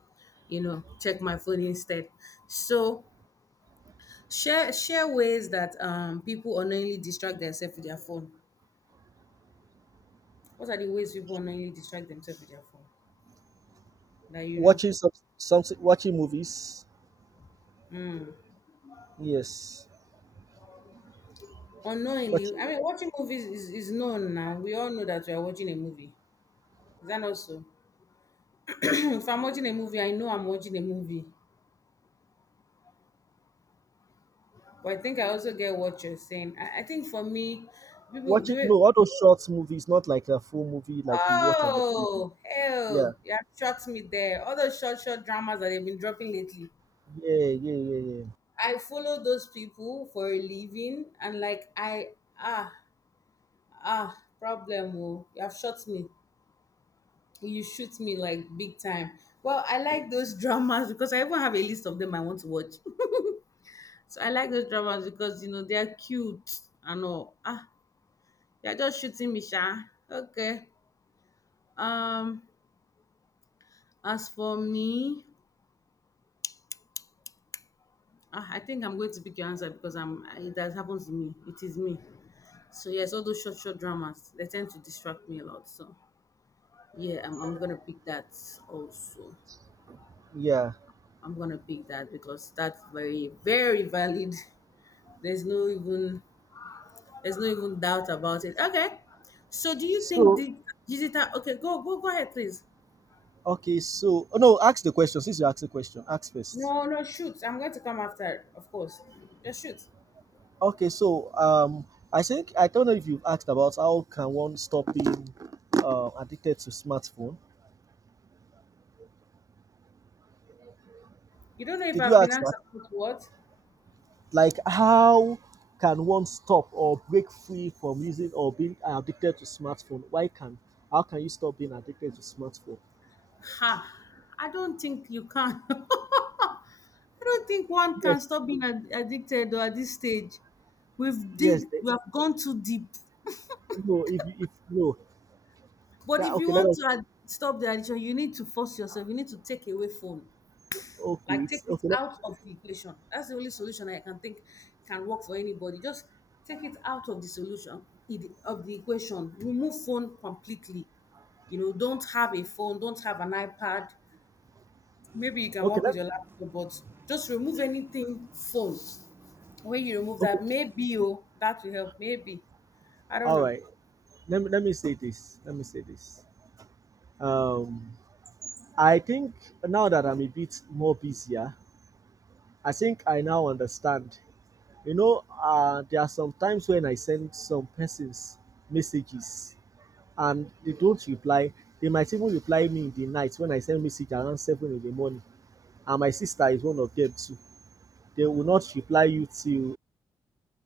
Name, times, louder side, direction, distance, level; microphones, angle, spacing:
voice 1, 0.2-3.0 4.0-8.4 10.6-12.8 14.3-14.8 17.9-18.4 18.8-19.1 20.6-21.0 21.4-26.1 27.0-27.7 28.7-31.3 34.6-38.7 41.1-46.7 48.6-52.8 53.7-56.1 57.4-67.7 68.6-70.7 71.8-72.4 74.0-75.2 76.4-76.5 78.3-85.9 86.7-89.4 90.0-90.1 91.2-94.5 95.1-96.2 96.5-100.6 100.9-102.6 106.5-109.8 121.6-122.4 122.7-123.3 133.4-136.8 137.2-140.4 141.0-142.9 143.2-143.8 144.2-144.3 146.1-147.0 147.3-150.3 150.7-151.0 151.3-156.1 156.5-160.8 161.5-163.9 165.1-166.8 167.1-169.0 169.6-172.4 173.1-173.5, left 5 dB, 40° left, 1.0 m, -31 dB
voice 2, 14.6-15.1 15.4-16.8 19.2-19.8 22.3-22.4 38.3-41.5 42.9-43.1 47.1-48.3 87.4-87.5 90.3-90.7 100.2-100.4 103.5-106.5 110.6-111.8 112.1-115.3 115.7-117.4 121.9-122.5 124.3-125.4 125.8-130.6 130.9-132.8 138.0-138.1 141.4-141.6 143.7-144.3 144.7-145.0 146.2-146.8 151.0-152.0 165.6-165.9 173.2-173.6 174.3-175.1 175.5-176.0 177.2-177.9 178.7-179.3 179.6-181.5 182.6-184.1 184.8-188.3 188.7-189.5 190.2-191.5 191.8-195.2 195.9-197.4 198.2-199.8, right 5 dB, 40° right, 0.7 m, -25 dB
sound 1, 165.1-170.9, right 3 dB, 25° right, 7.4 m, -56 dB
cardioid pair, 75°, 9 cm